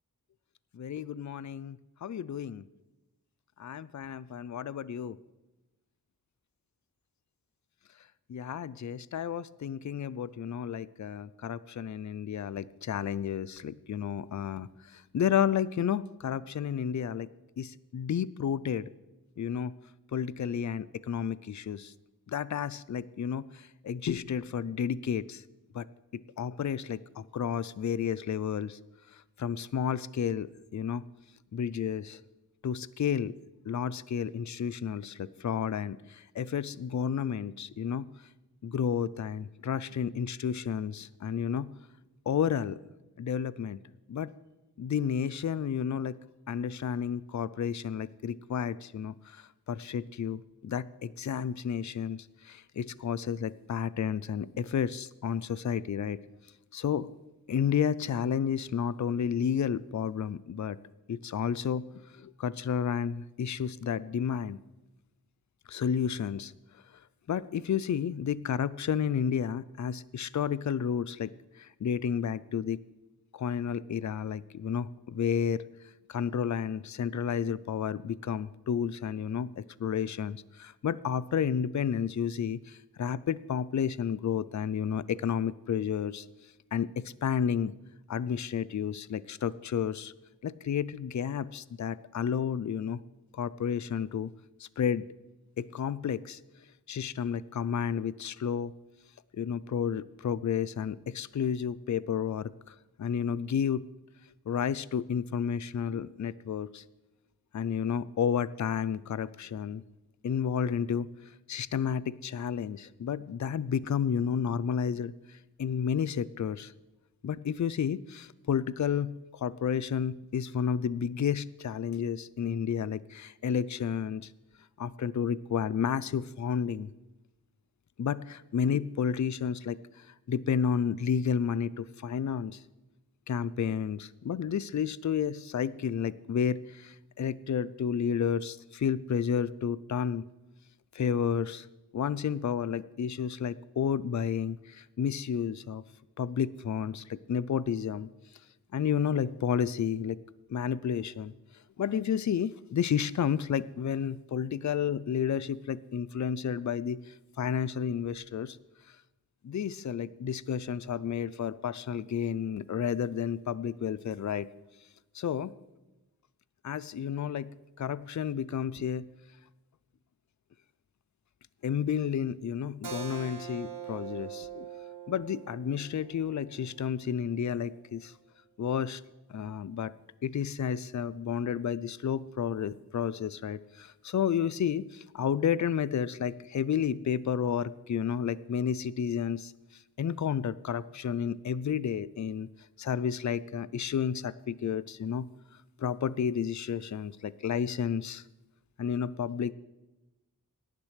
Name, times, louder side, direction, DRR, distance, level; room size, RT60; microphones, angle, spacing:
voice 1, 0.7-2.6 3.6-5.2 8.3-17.3 17.6-18.9 19.4-19.7 20.1-21.9 22.3-25.4 25.7-25.9 26.1-28.8 29.4-31.0 31.5-32.2 32.6-33.3 33.7-38.0 38.6-41.7 42.3-42.8 43.2-43.8 44.1-44.3 44.8-46.2 46.5-49.4 49.7-56.2 56.7-57.1 57.5-60.8 61.1-61.8 62.2-64.6 65.7-66.5 67.3-71.3 71.6-72.8 73.3-75.6 76.1-86.3 86.7-87.7 88.1-90.1 90.4-93.0 93.4-94.3 94.8-95.0 95.6-96.4 96.9-98.7 99.3-102.5 103.0-103.9 104.5-106.8 107.5-109.8 110.2-111.1 111.5-115.1 115.6-116.7 117.2-124.3 124.8-126.9 128.0-129.8 130.3-132.6 133.3-140.2 140.9-141.7 141.9-145.8 146.2-148.1 148.7-150.2 150.5-151.3 151.8-157.0 157.4-158.6 159.4-164.5 165.1-165.5 166.6-169.1 171.6-174.7 175.1-178.1 178.6-179.0 179.3-179.9 180.2-189.5 190.0-192.5 192.8-195.3 195.8-198.2 198.8-199.5, left 8 dB, 50° left, 18 dB, 0.4 m, -31 dB
Keyboard (musical), 172.8-178.0, right 9 dB, 55° right, 1.1 m, -44 dB
17.5 x 10.5 x 3.3 m, 1.0 s
wide cardioid pair, 50°, 38 cm